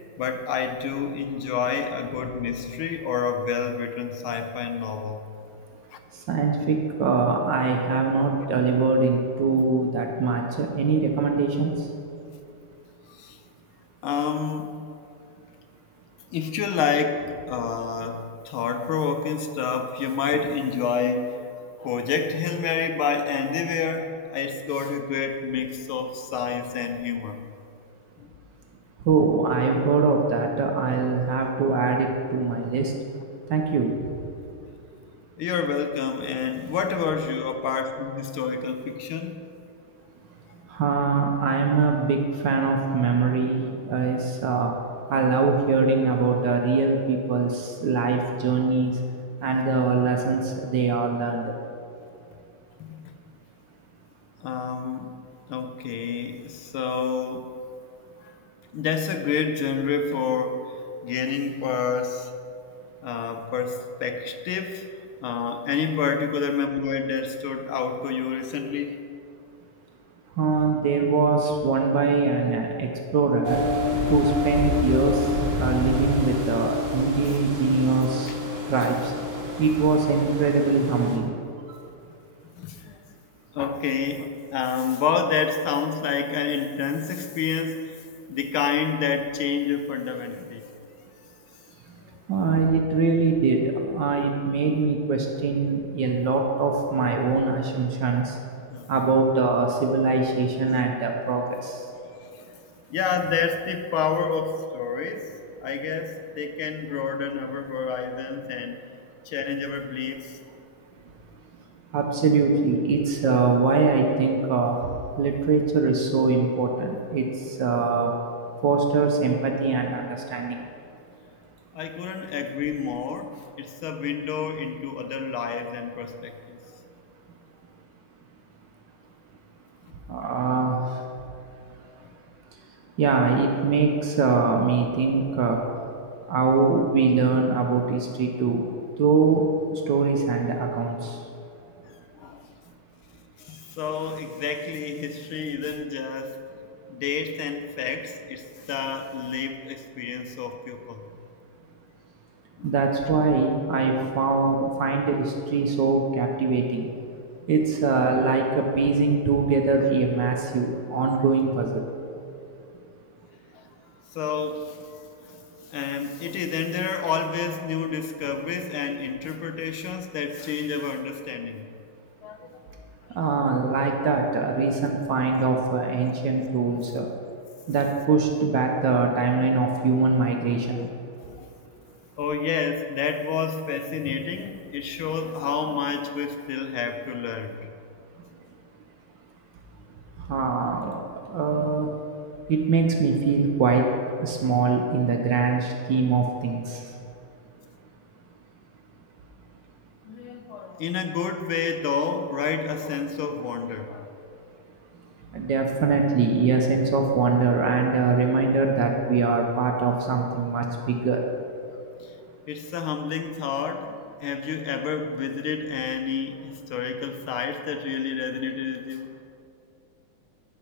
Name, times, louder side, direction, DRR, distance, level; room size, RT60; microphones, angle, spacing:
voice 1, 0.2-5.3 5.9-6.0 13.1-13.4 14.0-14.8 16.3-21.4 21.8-27.4 28.2-28.3 35.4-39.5 52.8-53.1 54.4-55.2 55.5-57.6 58.2-58.3 58.7-62.3 63.0-64.9 65.2-69.0 78.3-78.9 82.6-83.0 83.5-88.0 88.3-90.6 92.0-92.2 98.7-98.9 102.3-102.4 102.9-105.3 105.6-108.9 109.3-110.4 121.7-126.6 132.0-132.1 141.8-142.4 143.4-146.3 146.9-151.1 152.6-152.7 153.3-153.5 154.0-154.1 160.9-161.1 163.5-163.6 164.1-164.9 165.2-171.7 172.2-172.5 174.6-174.7 180.7-180.8 181.3-181.5 182.2-187.6 200.0-204.1 212.5-219.1, left 6 dB, 80° left, 7 dB, 1.4 m, -29 dB
voice 2, 6.3-11.7 29.1-32.9 33.5-34.1 40.7-44.7 45.1-48.9 49.4-51.4 70.4-73.6 74.1-75.3 75.6-78.3 78.7-79.1 79.6-81.3 92.3-98.4 98.9-101.8 111.9-118.1 118.6-120.6 130.1-130.8 133.0-135.6 136.3-138.7 139.0-139.5 139.9-141.2 152.6-156.9 157.5-161.8 173.2-177.1 177.7-180.9 190.3-191.0 191.3-191.9 192.5-193.8 194.2-196.8 205.3-211.2, right 4 dB, 70° right, 2 dB, 1.1 m, -23 dB
sound 1, 73.4-81.2, left 2 dB, 45° right, 1.1 m, -28 dB
10.0 x 5.4 x 4.2 m, 2.6 s
omnidirectional pair, 2.4 m